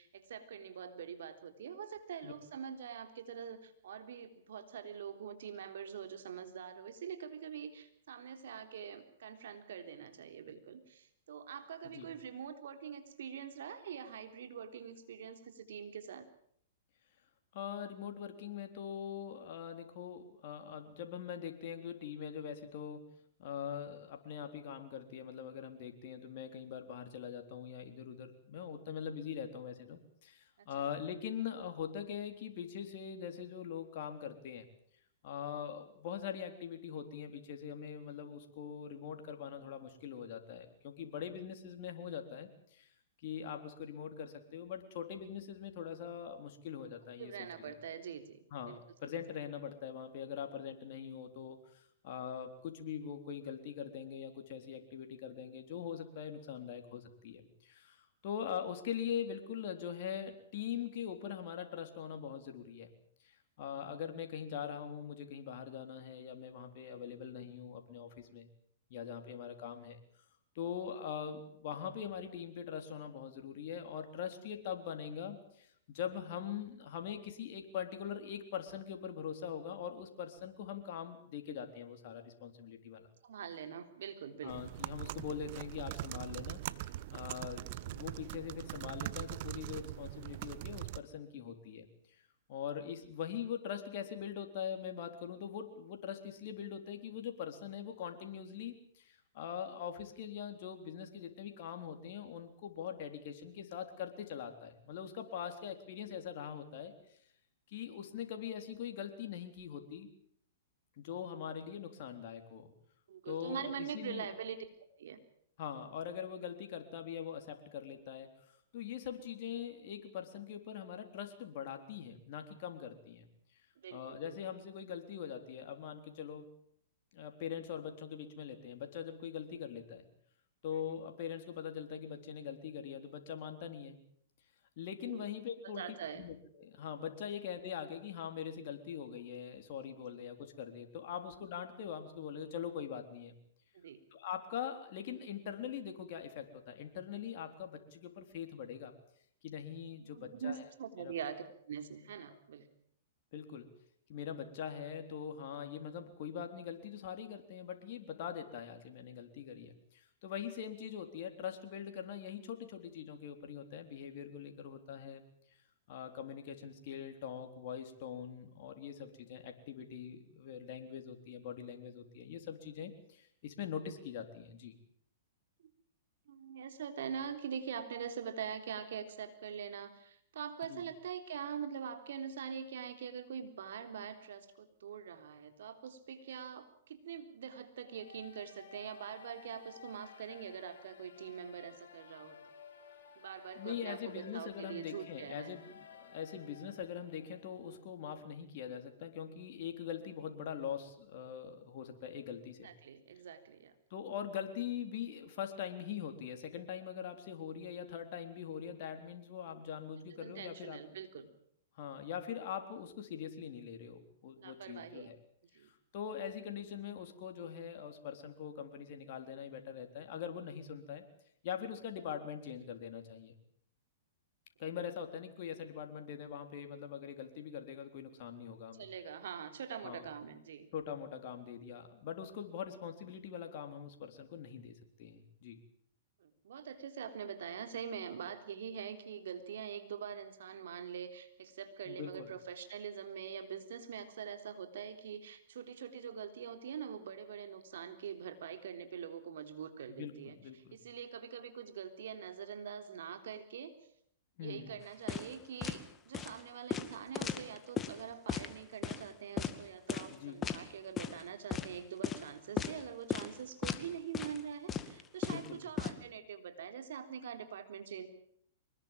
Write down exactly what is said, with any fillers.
Accept करनी बहुत बड़ी बात होती है। हो सकता है लोग समझ जाएँ आपकी तरह और भी बहुत सारे लोग हों, टीम मेंबर्स हो जो समझदार हो, इसीलिए कभी-कभी सामने से आके कन्फ्रंट कर देना चाहिए, बिल्कुल। तो आपका कभी जी। कोई रिमोट वर्किंग एक्सपीरियंस रहा है या हाइब्रिड वर्किंग एक्सपीरियंस किसी टीम के साथ? अ, रिमोट वर्किंग में तो अ, देखो अ, अब जब हम मैं देखते हैं कि जो टीम है जो वैसे तो अ, अपने आप ही काम करती है मतलब अगर हम देखते हैं तो मैं कई बार बाहर चला जाता हूँ या इधर-उधर मैं उतना मतलब बिज़ी रहता हूँ वैसे तो। अच्छा। अ, लेकिन अ, होता क्या है कि पीछे से जैसे जो लोग काम करते हैं अ, बहुत सारी एक्टिविटी होती हैं पीछे से हमें मतलब उसको रिमोट कर पाना थोड़ा मुश्किल हो जाता है क्योंकि बड़े बिज़नेसेस में हो जाता है कि आप उसको रिमोट कर सकते हो बट छोटे बिज़नेसेस में थोड़ा-सा मुश्किल हो जाता है ये एक्टिव सब रहना चीज़ें। पड़ता है। जी, जी। हाँ, बिल्कुल सही। प्रेज़ेंट रहना पड़ता है वहाँ पे, अगर आप प्रेज़ेंट नहीं हो तो अ, कुछ भी वो कोई गलती कर देंगे या कुछ ऐसी एक्टिविटी कर देंगे जो हो सकता है नुकसानदायक हो सकती है। तो अ, उसके लिए बिल्कुल जो है टीम के ऊपर हमारा ट्रस्ट होना बहुत ज़रूरी है। अ, अगर मैं कहीं जा रहा हूँ, मुझे कहीं बाहर जाना है या मैं वहाँ पे अवेलेबल नहीं हूँ अपने ऑफ़िस में या जहाँ पे हमारा काम है, तो अ, वहाँ पे हमारी टीम पे ट्रस्ट होना बहुत ज़रूरी है और ट्रस्ट ये तब बनेगा जब हम हमें किसी एक पर्टिकुलर एक पर्सन के ऊपर भरोसा होगा और उस पर्सन को हम काम दे के जाते हैं वो सारा रिस्पॉन्सिबिलिटी वाला। सँभाल लेना। बिल्कुल, हाँ, बिल्कुल। कि हम उसको बोल देते हैं कि आप सँभाल लेना। अ, वो पीछे से फिर सँभाल लेता है तो पूरी जो रिस्पॉन्सिबिलिटी होती है उस पर्सन की होती है। और इस वही वो ट्रस्ट कैसे बिल्ड होता है मैं बात करूँ तो वो वो ट्रस्ट इसलिए बिल्ड होता है कि वो जो पर्सन है वो कंटिन्यूअसली अ, ऑफ़िस के या जो बिज़नेस के जितने भी काम होते हैं उनको बहुत डेडिकेशन के साथ करते चला आता है। मतलब उसका पास्ट का एक्सपीरियंस ऐसा रहा होता है कि उसने कभी ऐसी कोई गलती नहीं की होती जो हमारे लिए नुकसानदायक हो। बिल्कुल, तो हमारे तो मन में एक इसीलिए रिलायबिलिटी रहती है। हाँ, और अगर वो गलती करता भी है, वो एक्सेप्ट कर लेता है। तो ये सब चीज़ें एक पर्सन के ऊपर हमारा ट्रस्ट बढ़ाती हैं, ना कि कम करती हैं। बिल्कुल, अ, जैसे बिल्कुल। हमसे कोई गलती हो जाती है, अब मान के चलो अ, पेरेंट्स और बच्चों के बीच में लेते हैं। बच्चा जब कोई गलती कर लेता है, तो हुँ, हुँ। अब पेरेंट्स को पता चलता है कि बच्चे ने गलती करी है, तो बच्चा मानता नहीं है। लेकिन वहीं पे एक उल्टी बताता है। चीज़ होती है हाँ, बच्चा ये कह दे आगे कि हाँ, मेरे से गलती हो गई है, सॉरी बोल दे या कुछ कर दे, तो आप उसको डाँटते हो, आप उसको बोलोगे चलो कोई बात नहीं है। जी। तो आपका लेकिन इंटरनली देखो क्या इफ़ेक्ट होता है, इंटरनली आपका बच्चे के ऊपर फ़ेथ बढ़ेगा कि नहीं जो बच्चा है, शिक्षा मेरा बढ़ी आगे बढ़ने से, है ना? बिल्कुल। बिल्कुल, कि मेरा बच्चा है तो हाँ, ये मतलब कोई बात नहीं गलती तो सारे ही करते हैं बट ये बता देता है आके मैंने गलती करी है। तो वही सेम चीज़ होती है, ट्रस्ट बिल्ड करना यही छोटी-छोटी चीज़ों के ऊपर ही होता है, बिहेवियर को लेकर होता है अ, communication skill, talk, voice tone और ये सब चीज़ें, एक्टिविटी, व लैंग्वेज होती है, बॉडी लैंग्वेज होती है, ये सब चीज़ें इसमें नोटिस की जाती हैं। जी। हुँ, ऐसा होता है ना कि देखिए आपने जैसे बताया कि आके एक्सेप्ट कर लेना, तो आपको ऐसा जी। लगता है क्या मतलब आपके अनुसार ये क्या है कि अगर कोई बार-बार ट्रस्ट को तोड़ रहा है, तो आप उस पे क्या कितने द हद तक यकीन कर सकते हैं या बार-बार क्या आप उसको माफ़ करेंगे अगर आपका कोई टीम मेंबर ऐसा कर रहा हो तो? बार-बार कोई नहीं, अपने आप एज़ ए को बिज़नेस बचाव के अगर हम लिए झूठ देखें कह रहा एज़ ए है? एज़ ए बिज़नेस अगर हम देखें तो उसको माफ़ नहीं किया जा सकता क्योंकि एक गलती बहुत बड़ा लॉस अ, हो सकता है एक गलती से। एग्ज़ैक्टली, एग्ज़ैक्टली या तो और गलती भी फर्स्ट टाइम ही होती है, सेकंड टाइम अगर आपसे हो रही है या थर्ड टाइम भी हो रही है दैट मीन्स वो आप जानबूझ के इट इज़ कर रहे हो या फिर इंटेंशनल आप बिल्कुल, हाँ, या फिर आप उसको सीरियसली नहीं ले रहे हो, वो वो चीज़ जो लापरवाही। है। जी, तो ऐसी कंडीशन में उसको जो है उस पर्सन को कंपनी से निकाल देना ही बेटर रहता है, अगर वो नहीं सुनता है या फिर उसका डिपार्टमेंट चेंज कर देना चाहिए। कई बार ऐसा होता है ना कि कोई ऐसा डिपार्टमेंट दे दें वहाँ पे मतलब अगर ये गलती भी कर देगा तो कोई नुकसान नहीं होगा हमें। चलेगा हाँ, छोटा-मोटा हाँ, काम है। जी। छोटा-मोटा काम दे दिया बट उसको बहुत रिस्पॉन्सिबिलिटी वाला काम हम उस पर्सन को नहीं दे सकते हैं। जी। बहुत अच्छे से आपने बताया, सही में बात यही है कि गलतियाँ एक दो बार इंसान मान ले, एक्सेप्ट कर ले, मगर बिल्कुल। प्रोफ़ेशनलिज़्म में या बिज़नेस में अक्सर ऐसा होता है कि छोटी-छोटी जो गलतियाँ होती हैं ना, वो बड़े-बड़े नुकसान की भरपाई करने पे लोगों को मजबूर कर देती है। बिल्कुल, बिल्कुल। इसीलिए कभी-कभी कुछ गलतियाँ नज़रअंदाज ना करके यही हुँ, करना चाहिए कि जो सामने वाला इंसान है उसको या तो अगर आप फायर नहीं करना चाहते हैं उसको या तो आप जी, समझा के अगर बताना चाहते हैं एक दो बार चांसेस दें, अगर वो चांसेस को भी नहीं मान रहा है, तो शायद बिल्कुल। कुछ और अल्टरनेटिव बताएँ। जैसे आपने कहा डिपार्टमेंट चेंज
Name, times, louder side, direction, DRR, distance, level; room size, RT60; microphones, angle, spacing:
voice 1, 0.0-16.3 28.5-28.7 30.8-30.9 47.2-48.8 49.0-49.1 66.8-67.0 83.2-84.6 113.1-114.6 115.0-115.2 123.8-124.4 135.0-135.2 135.6-136.2 143.7-144.0 150.1-152.7 176.3-192.4 193.2-195.5 202.6-203.7 210.1-211.3 214.4-215.1 215.5-215.7 228.8-230.7 236.2-253.7 254.4-268.1, right 8 dB, 70° right, 8 dB, 3.6 m, -44 dB
voice 2, 17.5-23.1 23.4-34.6 35.2-42.9 43.2-47.3 47.7-47.8 48.5-62.9 63.2-68.5 68.9-70.0 70.6-83.1 84.4-86.6 87.1-91.9 92.5-106.9 107.7-110.1 111.0-112.7 113.3-114.3 115.6-118.3 118.7-123.3 123.9-126.5 127.1-130.1 130.6-134.0 134.8-135.8 136.1-143.4 144.1-148.9 149.4-150.7 151.0-151.1 152.3-152.4 153.3-153.7 154.1-165.2 165.9-174.7 180.7-180.8 193.6-202.7 203.9-210.8 211.8-215.1 215.9-221.0 221.4-223.3 224.6-228.8 229.8-230.0 230.7-235.6 241.9-242.3 249.9-250.1 250.4-250.8 254.4-254.8 260.1-260.4 265.3-265.6, left 8 dB, 55° left, 5 dB, 3.8 m, -42 dB
sound 1, 84.5-91.0, right 16 dB, 50° right, 1.0 m, -42 dB
sound 2, 187.8-197.8, left 7 dB, 70° left, 6.7 m, -56 dB
sound 3, 255.1-255.3 255.6-255.8 256.1-256.3 256.7-257.9 258.3-258.5 258.8-259.0 259.4-259.5 259.9-260.1 260.4-260.6 261.0-261.2 261.5-261.7 262.0-262.2 262.6-262.8 263.1-263.3 263.6-263.9 264.1-264.4 264.7-265.9, left 7 dB, 20° left, 2.1 m, -36 dB
24.5 x 20.5 x 7.5 m, 0.66 s
hypercardioid pair, 120°, 0 cm